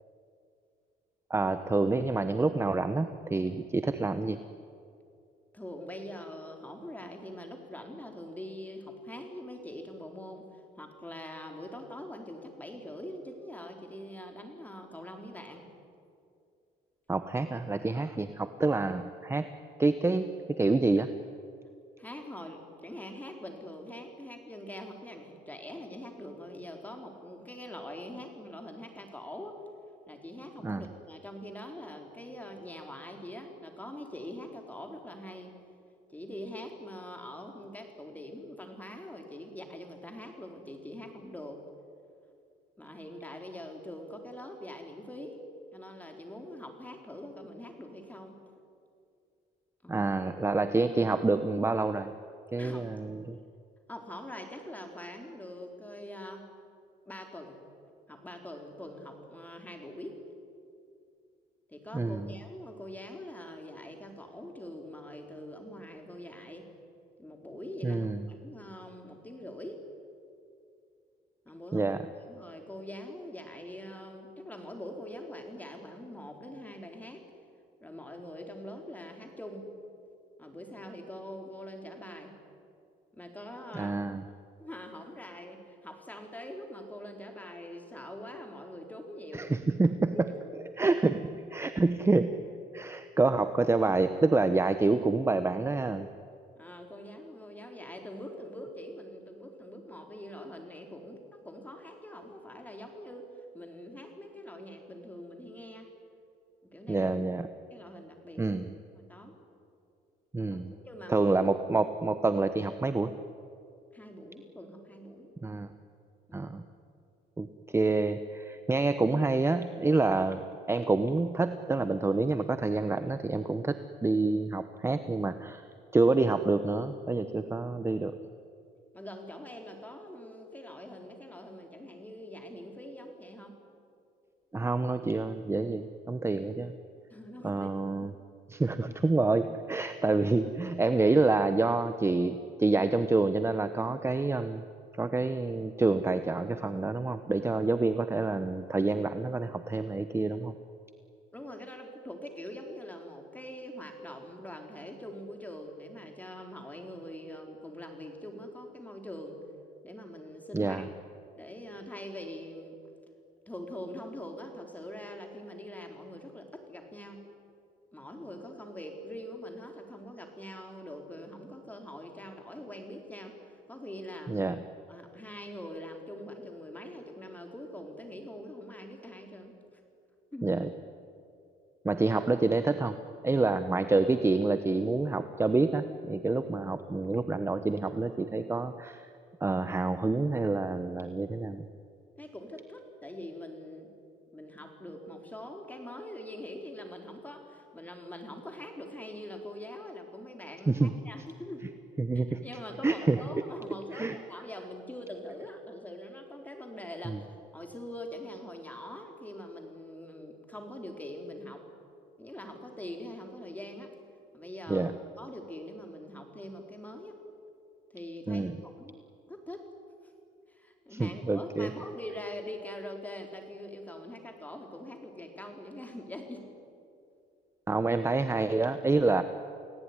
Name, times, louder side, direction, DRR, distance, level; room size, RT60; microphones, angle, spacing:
voice 1, 1.3-4.4 17.1-19.5 19.8-20.3 20.6-21.1 30.6-30.8 49.9-52.1 52.5-53.4 61.9-62.3 67.8-68.2 71.7-72.0 83.7-84.2 89.3-90.1 90.8-91.2 91.5-92.3 92.7-96.1 106.9-107.5 108.4-108.7 110.3-110.7 111.1-113.1 115.4-115.7 116.3-116.6 117.4-117.5 117.7-125.6 125.9-128.1 134.5-136.7 137.4-138.1 138.5-144.6 145.0-150.5 160.5-160.9 174.3-174.6 180.4-180.7 181.8-183.0 183.2-189.1 189.4-191.7 200.7-200.9 202.0-202.4 202.8-203.4 203.9-204.2 207.0-207.2 214.7-214.9 218.3-218.6 220.9-221.7 227.7-229.2, right 3 dB, 15° right, 10 dB, 1.0 m, -27 dB
voice 2, 5.5-15.7 22.0-29.6 30.1-35.5 36.1-41.6 42.8-45.5 45.7-48.4 49.8-50.1 52.6-52.9 53.9-56.4 57.1-57.6 58.1-60.2 61.7-66.7 67.2-69.8 71.5-71.8 72.3-77.2 77.8-79.7 80.4-82.3 83.1-84.0 84.6-89.5 90.1-90.2 96.5-103.3 103.5-105.9 106.6-107.1 107.7-108.6 108.9-109.4 110.5-111.3 113.9-115.3 116.3-116.5 128.9-133.6 137.1-138.1 151.3-159.4 159.8-160.9 161.4-162.8 163.5-167.2 167.9-174.4 174.9-179.6 180.3-180.6 192.2-193.9 194.3-201.7 202.1-211.6 212.2-213.9 214.3-217.2 217.9-219.7 220.0-220.1 220.5-226.5, left 1 dB, 10° left, 3 dB, 4.4 m, -44 dB
29.5 x 18.5 x 9.9 m, 2.4 s
cardioid pair, 110°, 17 cm